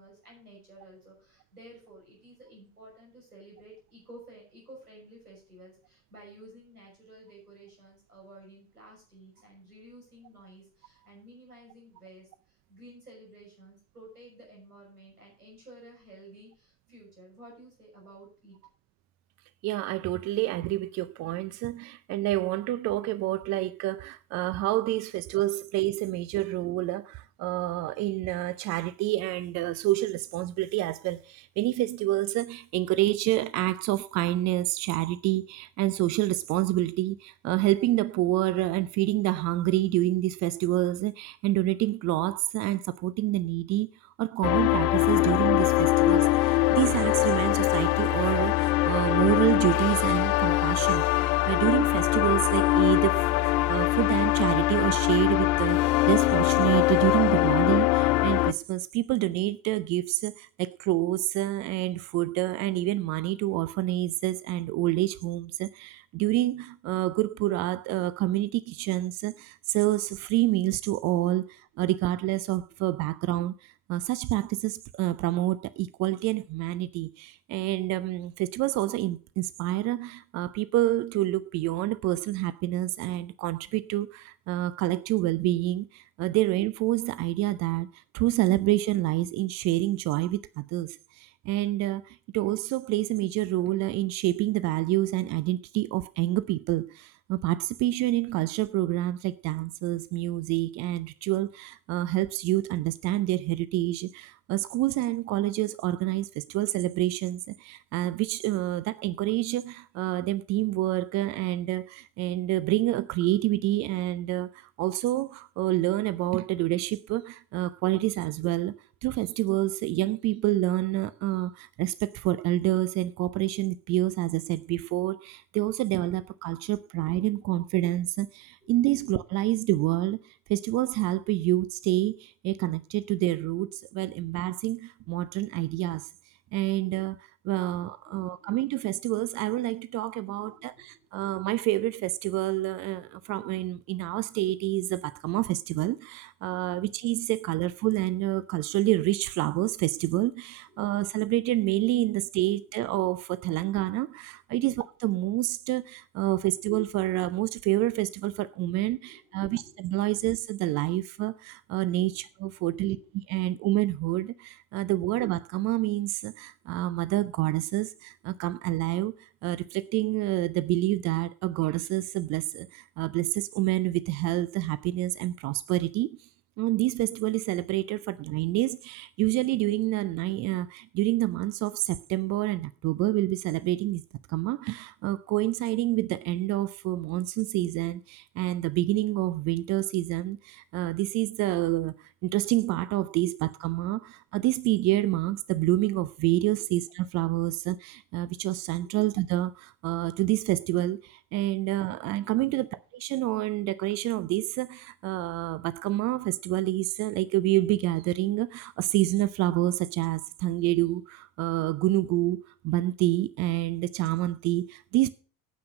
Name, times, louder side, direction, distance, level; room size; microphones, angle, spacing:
voice 1, 0.0-18.6 126.6-126.7 128.6-129.0 138.1-138.5 140.3-140.8 154.6-154.8 159.0-159.7 162.0-162.2 162.6-163.1 196.6-196.7 198.8-198.9 202.2-202.5, right 1 dB, 85° right, 5.7 m, -52 dB
voice 2, 19.6-43.9 44.2-136.1 136.5-163.0 163.3-176.1 176.6-184.0 184.3-191.9 192.2-202.7 202.9-215.1, right 16 dB, 40° right, 0.6 m, -28 dB
sound 1, 44.4-58.5, left 19 dB, 50° left, 0.6 m, -23 dB
9.4 x 8.3 x 5.2 m
figure-of-eight pair, 65°, 44 cm